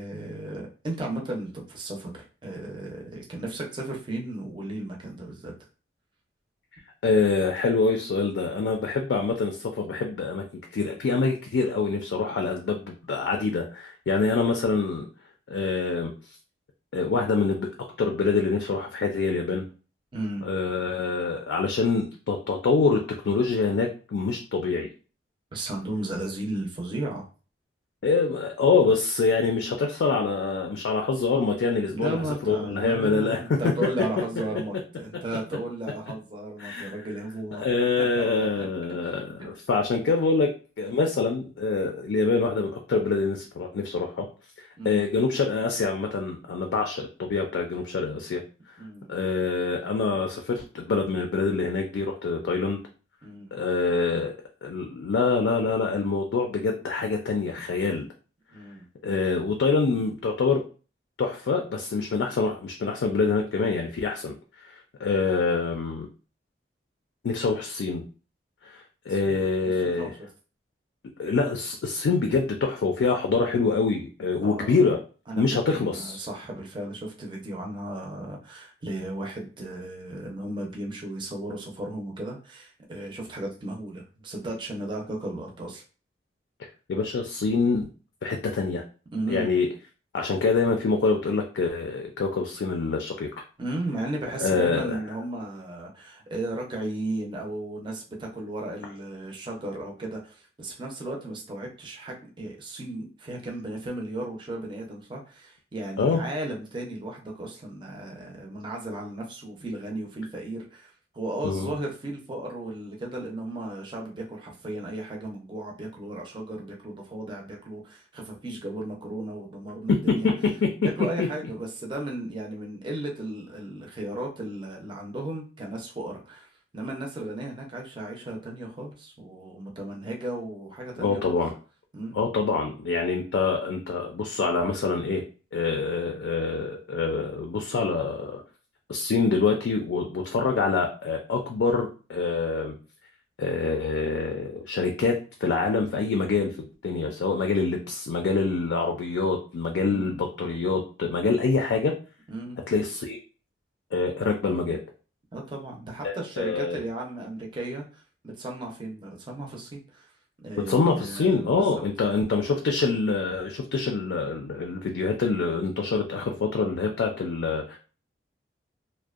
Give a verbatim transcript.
آه، انت عامة طب في السفر آه، كان نفسك تسافر فين وليه المكان ده بالذات؟ أه حلو أوي السؤال ده. أنا بحب عامة السفر، بحب أماكن كتير، في أماكن كتير أوي نفسي أروحها لأسباب عديدة. يعني أنا مثلا أه آه، واحدة من الب- أكتر البلاد اللي نفسي أروحها في حياتي هي اليابان. امم أه علشان ت- تطور التكنولوجيا هناك مش طبيعي. بس عندهم زلازل فظيعة. اه آه، بس يعني مش هتحصل على مش على حظ ارمط، يعني الاسبوع لا اللي ما هسافره هو اللي هيعمل لا. انت هتقول لي على حظ ارمط، انت هتقول لي على حظ ارمط يا راجل يا بومة. آه، فعشان كده بقول لك مثلا آه، اليابان واحده من اكتر البلاد اللي نفسي أروح- نفسي اروحها. آه، امم جنوب شرق اسيا عامه، انا بعشق الطبيعه بتاعت جنوب شرق اسيا. امم آه، انا سافرت بلد من البلاد اللي هناك دي، رحت تايلاند. امم آه، لا لا لا لا، الموضوع بجد حاجه تانية، خيال. امم آه، وتايلاند تعتبر تحفه، بس مش من احسن مش من احسن البلاد هناك كمان، يعني في احسن. آم، نفسي اروح الصين. الصين نفسي تروح آه، فين؟ لا الص- الصين بجد تحفة وفيها حضارة حلوة قوي آه، آه، وكبيرة أنا ومش ممكن آه، هتخلص. صح بالفعل شفت فيديو عنها لواحد آه، إن هم بيمشوا ويصوروا سفرهم وكده. آه، شفت حاجات مهولة، مصدقتش إن ده على كوكب الأرض أصلا. يا باشا الصين في حتة تانية امم يعني. عشان كده دايما في مقولة بتقول لك آه، كوكب الصين الشقيق. امم مع إني بحس دايما آه، إن هم آه، رجعيين أو ناس بتاكل ورق ال- الشجر أو كده. بس في نفس الوقت ما استوعبتش حجم إيه، الصين فيها كام بني، فيها مليار وشوية بني آدم صح؟ يعني اه عالم تاني لوحدك أصلا، آه، منعزل على نفسه، وفيه الغني وفيه الفقير. هو اه مم. الظاهر فيه الفقر والكده، لان هم شعب بياكل حرفيا اي حاجه من جوع، بياكلوا ورق شجر، بياكلوا ضفادع، بياكلوا خفافيش، جابوا لنا كورونا ودمروا لنا الدنيا. بياكلوا اي حاجه، بس ده من يعني من قله ال- الخيارات ال- اللي عندهم كناس فقراء. انما الناس الغنيه هناك عايشه عيشه تانية خالص ومتمنهجه وحاجه اه تانية طبعا. خالص. مم. اه طبعا، يعني انت انت بص على مثلا ايه، آه، آه، آه، بص على الصين دلوقتي و- واتفرج على آه، اكبر آه، آه، شركات في العالم في اي مجال في الدنيا، سواء مجال اللبس، مجال العربيات، مجال مم. البطاريات، مجال اي حاجة. مم. هتلاقي الصين آه، راكبة المجال. اه طبعا، ده حتى الشركات آه، اللي يا عم امريكيه بتصنع فين؟ ما بتصنع في الصين. بتصنع في الصين. آه اه انت بالظبط. انت ما شفتش ال شفتش ال الفيديوهات اللي انتشرت اخر فترة، اللي هي بتاعت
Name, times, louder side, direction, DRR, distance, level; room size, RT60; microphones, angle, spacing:
voice 1, 0.0-5.5 20.1-20.5 25.5-27.3 31.9-37.7 38.0-38.7 39.0-39.5 44.8-45.0 48.8-49.1 53.2-53.5 58.5-58.8 69.3-70.3 74.4-74.9 75.3-85.8 89.1-89.5 93.6-120.3 121.0-131.4 131.9-132.2 149.9-150.2 152.3-152.6 155.3-160.1 160.4-161.8, right 1 dB, 25° right, 0 dB, 0.5 m, -35 dB
voice 2, 7.0-10.4 10.7-15.1 15.5-16.1 16.9-17.7 18.0-19.7 20.4-24.9 28.0-33.6 36.6-36.9 37.6-40.5 40.8-44.3 44.6-48.4 49.1-52.8 53.5-54.3 54.6-58.1 59.0-60.6 61.2-64.4 64.6-66.1 67.2-68.0 68.6-70.1 71.2-75.0 75.4-76.2 86.9-87.9 88.2-88.8 89.3-89.7 90.1-93.3 94.4-95.0 106.0-106.2 111.4-111.7 119.9-120.7 121.2-121.3 131.0-131.5 132.1-135.2 135.5-138.4 138.9-142.7 143.4-145.2 145.4-151.9 152.7-153.2 153.9-154.8 156.0-156.8 160.7-167.8, left 4 dB, 80° left, 3 dB, 0.3 m, -25 dB
2.6 x 2.0 x 2.3 m, 0.36 s
head